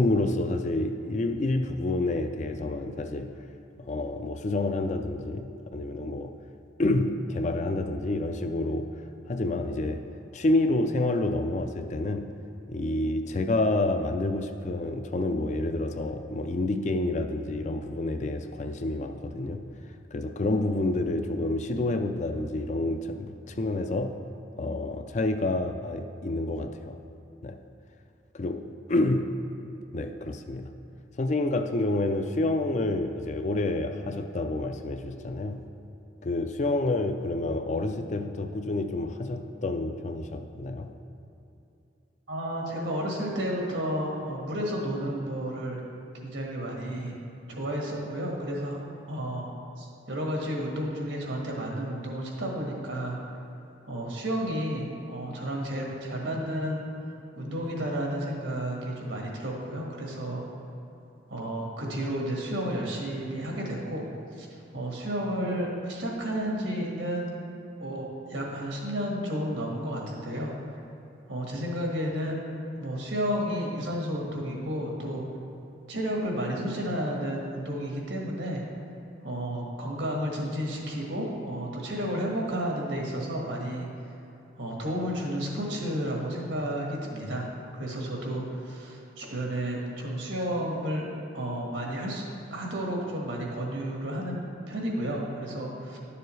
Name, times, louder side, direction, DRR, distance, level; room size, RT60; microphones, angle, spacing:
voice 1, 0.0-3.3 3.8-6.3 6.8-9.0 9.3-10.1 10.3-12.3 12.7-19.6 20.1-24.2 24.6-27.0 27.4-27.6 28.3-29.3 29.9-30.7 31.2-35.6 36.2-40.9, left 2 dB, 35° left, 7 dB, 0.4 m, -28 dB
voice 2, 42.3-45.8 46.2-47.2 47.5-48.8 49.1-49.5 49.8-53.2 53.9-56.8 57.4-60.4 61.3-64.1 64.4-67.4 67.8-70.5 71.3-72.4 72.8-75.3 75.9-78.6 79.2-83.9 84.5-87.5 87.7-91.1 91.3-92.2 92.5-96.0, equal, 80° right, -2 dB, 1.6 m, -32 dB
11.0 x 6.8 x 3.2 m, 2.8 s
head